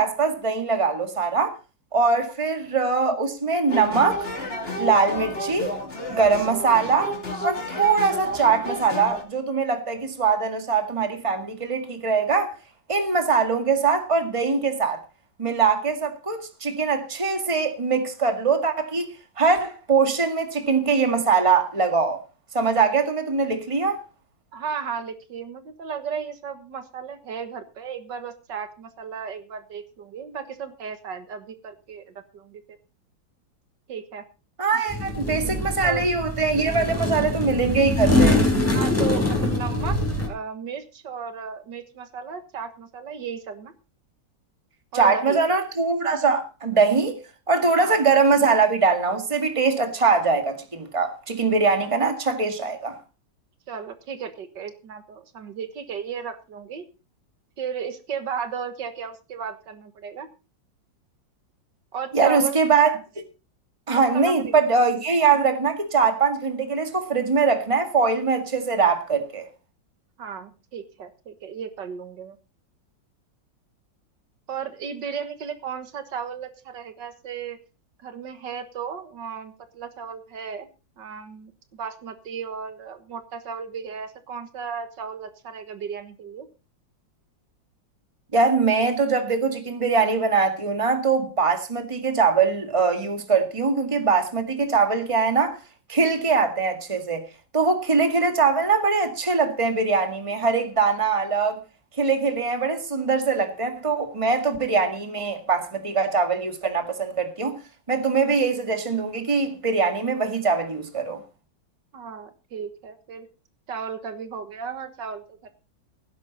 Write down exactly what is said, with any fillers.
आसपास दही लगा लो सारा, और फिर उसमें नमक, लाल मिर्ची, गरम मसाला और थोड़ा सा चाट मसाला जो तुम्हें लगता है कि स्वाद अनुसार तुम्हारी फैमिली के लिए ठीक रहेगा, इन मसालों के साथ और दही के साथ मिला के सब कुछ चिकन अच्छे से मिक्स कर लो ताकि हर पोर्शन में चिकन के ये मसाला लगाओ। समझ आ गया तुम्हें? तुमने लिख लिया? हाँ हाँ लिख लिया। मुझे तो लग रहा है ये सब मसाले है घर पे, एक बार बस चाट मसाला एक बार देख लूंगी, बाकी सब है शायद, अभी करके रख लूंगी फिर। ठीक है। हाँ ये तो बेसिक मसाले ही होते हैं, ये वाले मसाले तो मिलेंगे ही घर पे। हाँ तो नमक, मिर्च और मिर्च मसाला, चाट मसाला, यही सब ना? चाट मसाला और थोड़ा सा दही और थोड़ा सा गरम मसाला भी डालना, उससे भी टेस्ट अच्छा आ जाएगा चिकन का, चिकन बिरयानी का ना अच्छा टेस्ट आएगा। चलो ठीक है ठीक है, इतना तो समझे। ठीक है ये रख लूंगी। फिर इसके बाद और क्या क्या उसके बाद करना पड़ेगा? और यार उसके बाद हाँ नहीं पर ये याद रखना कि चार पांच घंटे के लिए इसको फ्रिज में रखना है, फॉइल में अच्छे से रैप करके। हाँ ठीक है ठीक है, ये कर लूंगी मैं। और ये बिरयानी के लिए कौन सा चावल अच्छा रहेगा? ऐसे घर में है तो पतला चावल है, बासमती और मोटा चावल भी है, ऐसा कौन सा चावल अच्छा रहेगा बिरयानी के लिए? यार मैं तो जब देखो चिकन बिरयानी बनाती हूँ ना तो बासमती के चावल यूज करती हूँ, क्योंकि बासमती के चावल क्या है ना खिल के आते हैं अच्छे से, तो वो खिले खिले चावल ना बड़े अच्छे लगते हैं बिरयानी में, हर एक दाना अलग खिले खिले हैं, बड़े सुंदर से लगते हैं। तो मैं तो बिरयानी में बासमती का चावल यूज करना पसंद करती हूँ। मैं तुम्हें भी यही सजेशन दूंगी कि बिरयानी में वही चावल यूज करो। हाँ ठीक है, फिर चावल का भी हो गया। और चावल तो घर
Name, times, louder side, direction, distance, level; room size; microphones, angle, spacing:
voice 1, 0.0-1.6 1.9-4.3 4.8-5.8 6.1-7.1 7.4-12.6 12.9-15.0 15.4-19.1 19.4-22.2 22.5-24.0 34.6-38.4 44.9-47.2 47.5-53.0 62.1-63.2 63.9-69.5 88.3-95.6 95.9-97.2 97.5-101.6 102.0-107.5 107.9-111.2, right 4 dB, 15° right, 1.8 m, -22 dB
sound 1, 3.7-9.2, equal, 30° left, 3.1 m, -31 dB
voice 2, 24.5-32.6 33.9-34.3 35.4-36.1 36.9-37.4 38.7-43.7 44.9-45.4 47.8-47.9 53.7-56.9 57.6-60.3 61.9-62.6 64.1-64.6 70.2-72.4 74.5-77.6 78.0-80.7 81.0-86.5 111.9-113.3 113.7-115.4, right 7 dB, 70° right, 2.1 m, -35 dB
sound 2, 34.9-40.3, left 2 dB, 5° left, 4.1 m, -23 dB
17.0 x 10.0 x 4.1 m
omnidirectional pair, 2.0 m